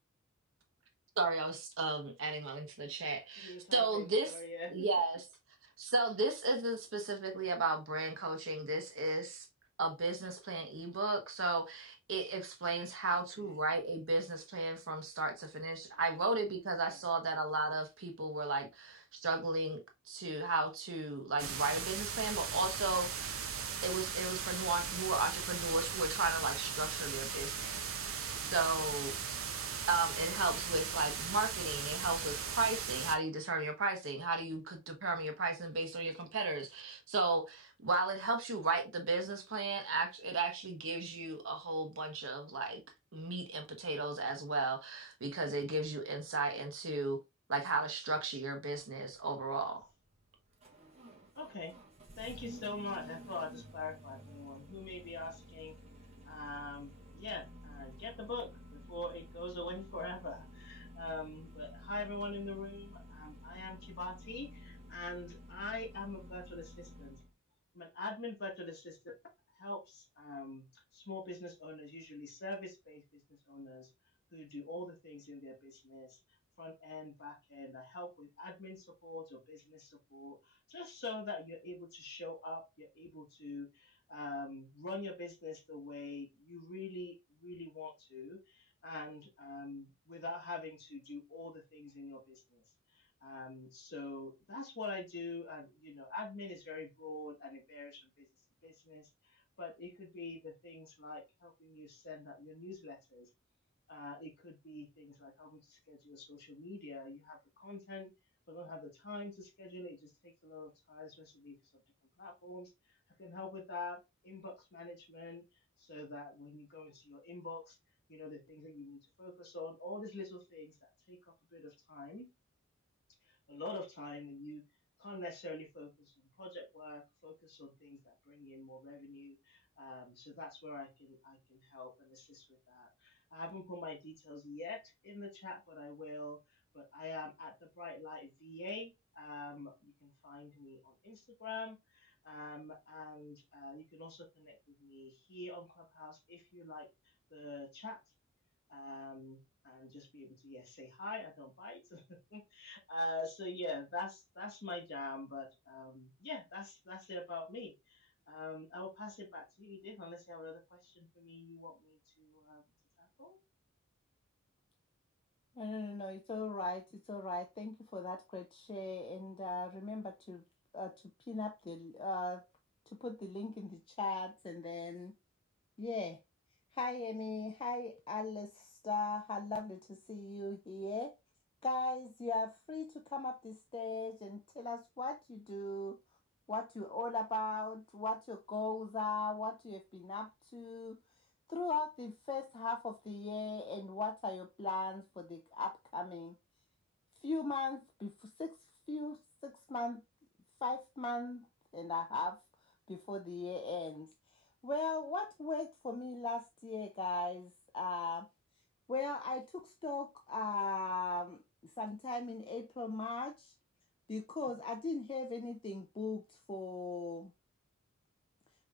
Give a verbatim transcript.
Sorry, I was um adding my link to the chat. You was So talking, so this, yeah. yes. So this isn't specifically about brand coaching. This is a business plan ebook. So it explains how to write a business plan from start to finish. I wrote it because I saw that a lot of people were like struggling to how to like write a business plan, but also it was it was for newer, newer entrepreneurs who were trying to like structure their business. So um, it helps with like marketing. It helps with pricing. How do you determine your pricing? How do you c- determine your pricing based on your competitors? So while it helps you write the business plan, act- it actually gives you a whole bunch of like meat and potatoes as well, because it gives you insight into like how to structure your business overall. Okay. Thank you so much. I thought I'd just clarify for anyone who may be asking. Um, yeah, uh, get the book before it goes away forever. Um, but hi, everyone in the room. Um, I am Kibati, and I am a virtual assistant. I'm an admin virtual assistant that helps um, small business owners, usually service-based business owners, who do all the things in their business, front end, back end. I help with admin support or business support, just so that you're able to show up, you're able to um, run your business the way you really, really want to, and um, without having to do all the things in your business. Um, so that's what I do. And, you know, admin is very broad and it varies from business to business, but it could be the things like helping you send out your newsletters. Uh, it could be things like helping to schedule your social media. You have the content, but don't have the time to schedule it. It just takes a lot of time, especially if it's on different platforms. I can help with that. Inbox management, so that when you go into your inbox, you know the things that you need to focus on. All these little things that take up a bit of time, a lot of time, and you can't necessarily focus on project work, focus on things that bring in more revenue. Um, so that's where I can I can help and assist with that. I haven't put my details yet in the chat, but I will. But I am at the Bright Light V A. Um, you can find me on Instagram. Um, and uh, you can also connect with me here on Clubhouse if you like the chat, um, and just be able to, yes, say hi. I don't bite. uh, so yeah, that's that's my jam. But um, yeah, that's that's it about me. Um, I will pass it back to you, Edith, unless you have another question for me you want me to um, to tackle. No, no, no, no. It's all right. It's all right. Thank you for that great share. And uh, remember to uh, to pin up the uh, to put the link in the chat, and then yeah. Hi, Amy. Hi, Alistair. How lovely to see you here. Guys, you are free to come up the stage and tell us what you do, what you're all about, what your goals are, what you have been up to throughout the first half of the year, and what are your plans for the upcoming few months, before six few six months, five months and a half before the year ends. Well, what worked for me last year, guys? Uh, well, I took stock um, sometime in April, March, because I didn't have anything booked for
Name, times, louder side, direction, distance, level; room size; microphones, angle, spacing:
voice 1, 1.2-4.3 4.7-5.2 5.8-9.5 9.8-19.8 20.1-23.5 23.8-28.2 28.5-29.1 29.9-42.8 43.1-47.2 47.5-49.8, right 3 dB, 70° right, 0.9 m, -34 dB
voice 2, 3.4-4.9 13.4-13.6 15.9-16.0 16.9-17.0 28.2-28.6 45.4-45.9 51.3-51.8 52.2-55.8 56.2-67.2 67.7-69.1 69.5-73.9 74.3-76.2 76.6-92.6 92.9-98.3 98.6-103.3 103.9-108.1 108.5-111.6 112.2-112.7 113.2-115.4 115.8-117.8 118.1-121.2 121.5-122.3 123.5-124.6 125.0-136.4 136.7-146.9 147.3-148.0 148.7-162.6 163.0-163.4, left 2 dB, 55° left, 1.2 m, -45 dB
sound 1, 21.4-33.1, right 7 dB, 85° right, 0.6 m, -38 dB
Engine starting, 49.1-67.3, equal, 30° right, 0.8 m, -53 dB
voice 3, 165.6-170.4 170.7-171.0 171.3-172.4 173.0-175.1 175.8-176.2 176.7-181.1 181.6-186.0 186.5-191.0 191.5-196.3 197.2-198.5 198.9-200.0 200.6-201.5 201.7-202.4 202.9-204.1 204.6-208.3 208.9-211.4 211.8-213.5 214.1-217.3, left 3 dB, 25° left, 0.3 m, -39 dB
4.9 x 2.9 x 2.3 m
head